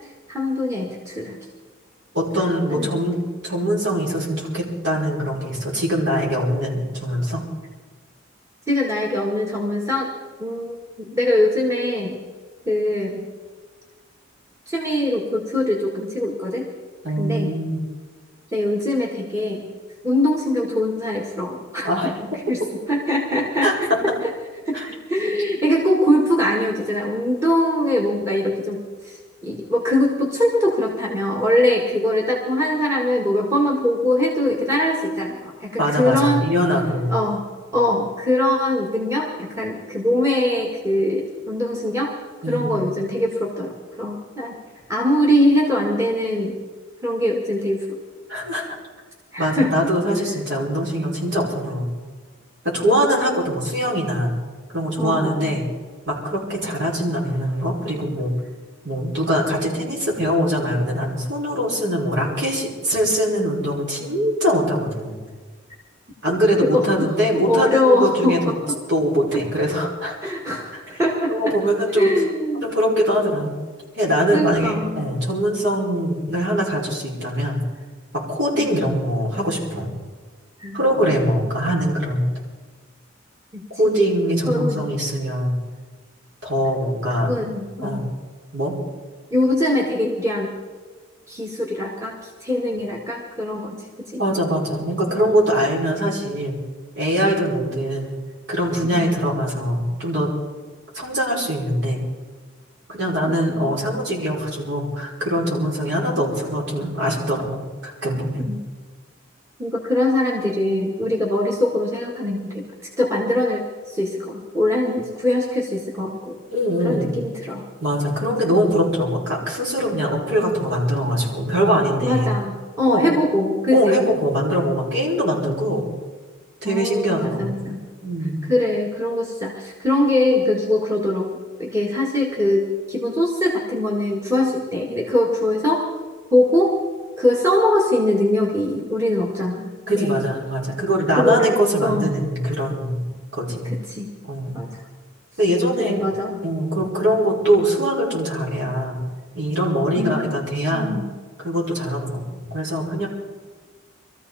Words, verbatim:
한 분야의 특출. 어떤 뭐 전, 전문성이 있었으면 좋겠다는 그런 게 있어. 지금 나에게 없는 전문성? 지금 나에게 없는 전문성? 음, 내가 요즘에 그 취미로 골프를 조금 치고 있거든? 근데 음. 내 요즘에 되게 운동신경 좋은 사람스러워. 아, 이게 꼭 골프가 아니어도 되잖아. 운동을 뭔가 이렇게 좀, 뭐, 그, 뭐, 춤도 그렇다면, 원래 그거를 딱 하는 사람은 뭐 몇 번만 보고 해도 이렇게 따라할 수 있잖아요. 약간 맞아, 그런, 맞아. 유연하고. 어, 어, 그런 능력? 약간 그 몸의 그 운동신경? 그런 음. 거 요즘 되게 부럽더라고. 그런, 아무리 해도 안 되는 그런 게 요즘 되게 부럽고. 맞아. 나도 사실 진짜 운동신경 진짜 없어서. 그러니까 좋아는 하거든. 뭐 수영이나 그런 거 좋아하는데, 막 그렇게 잘하진 않는 거? 그리고 뭐, 뭐, 누가 같이 테니스 배워오잖아요. 근데 난 손으로 쓰는 뭐 라켓을 쓰는 운동은 진짜 못하거든. 안 그래도 못하는데, 못하는 것 중에서 또 못해. 그래서, 그런 거 보면은 좀, 좀 부럽기도 하더라. 나는 만약에 전문성을 하나 가질 수 있다면, 막 코딩 이런 거 하고 싶어. 프로그래머가 하는 그런 코딩의 전문성이 있으면 더 뭔가 어, 뭐? 요즘에 되게 유리한 기술이랄까? 재능이랄까? 그런 거지, 그치? 맞아, 맞아. 뭔가 그런 것도 알면 사실 에이아이든 뭐든 그런 분야에 들어가서 좀 더 성장할 수 있는데 그냥 나는 어, 사무직이어가지고 그런 전문성이 하나도 없어서 좀 아쉽더라고. 가끔 보면. 그러니까 그런 사람들을 우리가 머릿속으로 생각하는 거를 직접 만들어낼 수 있을 것 같고 온라인에서 구현시킬 수 있을 것 같고 음, 그런 느낌이 들어. 맞아. 그런 게 너무 부럽더라고. 막 스스로 그냥 어플 같은 거 만들어가지고 별거 아닌데 맞아. 어 해보고 그치? 어 해보고 만들어보고 막 게임도 만들고 되게 신기하다. 맞아, 맞아. 음. 그래 그런 거 진짜 그런 게 그 누가 그러더라고. 이게 사실 그 기본 소스 같은 거는 구할 수 있대. 근데 그걸 구해서 보고 그걸 써먹을 수 있는 능력이 우리는 없잖아. 그치, 네. 맞아, 맞아. 그거를 나만의 것을 만드는 어. 그런 거지. 그치, 어. 맞아. 근데 예전에 네, 맞아. 어, 그런, 그런 것도 수학을 좀 잘해야 이런 머리가 음. 돼야 그것도 잘하는 거. 그래서 그냥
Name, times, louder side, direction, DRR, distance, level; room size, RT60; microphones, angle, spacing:
voice 1, 0.3-1.4 2.3-2.9 8.7-10.1 10.4-12.2 12.6-13.2 14.7-16.7 17.2-17.5 18.5-19.7 20.0-22.1 22.5-22.6 22.9-23.7 24.7-36.4 37.1-37.4 37.7-42.1 42.5-44.6 44.9-46.6 47.0-47.9 49.3-49.9 55.0-55.6 66.3-66.4 66.6-67.2 67.5-68.8 69.3-69.4 70.2-71.5 72.0-72.6 74.3-75.1 78.5-78.7 80.6-80.8 83.5-83.9 84.4-84.9 87.3-88.0 89.3-90.5 91.3-93.9 98.9-99.1 108.5-108.6 109.6-112.7 113.0-116.4 116.8-117.7 122.0-124.0 126.6-127.8 128.5-131.3 131.6-132.6 132.9-135.8 136.3-136.7 137.2-140.2 141.1-142.1 143.9-144.1 144.5-144.8 145.8-146.4 149.9-150.3 150.7-151.1, left 1 dB, 15° right, -2 dB, 1.8 m, -22 dB
voice 2, 2.1-3.2 3.4-7.4 17.0-17.8 21.8-22.2 23.6-23.7 24.7-24.9 35.8-37.2 42.4-42.9 48.3-48.7 49.4-51.9 52.6-54.4 54.7-55.6 56.1-58.3 58.8-65.2 66.2-68.5 68.9-70.3 70.9-71.0 71.3-72.1 72.6-73.5 73.9-77.6 78.1-79.9 80.7-82.3 83.8-85.6 86.4-87.4 87.8-88.1 88.5-88.7 94.2-96.5 97.0-98.1 98.5-100.3 100.9-102.0 102.9-107.5 107.8-108.4 116.5-117.2 117.8-122.3 122.9-123.0 123.7-125.9 126.6-127.7 128.0-128.4 139.9-143.1 143.4-143.7 144.3-144.6 145.4-146.0 146.4-149.0 149.3-150.9 151.4-153.1, equal, 60° right, -3 dB, 5.6 m, -22 dB
23.5 x 14.0 x 4.2 m, 1.4 s
head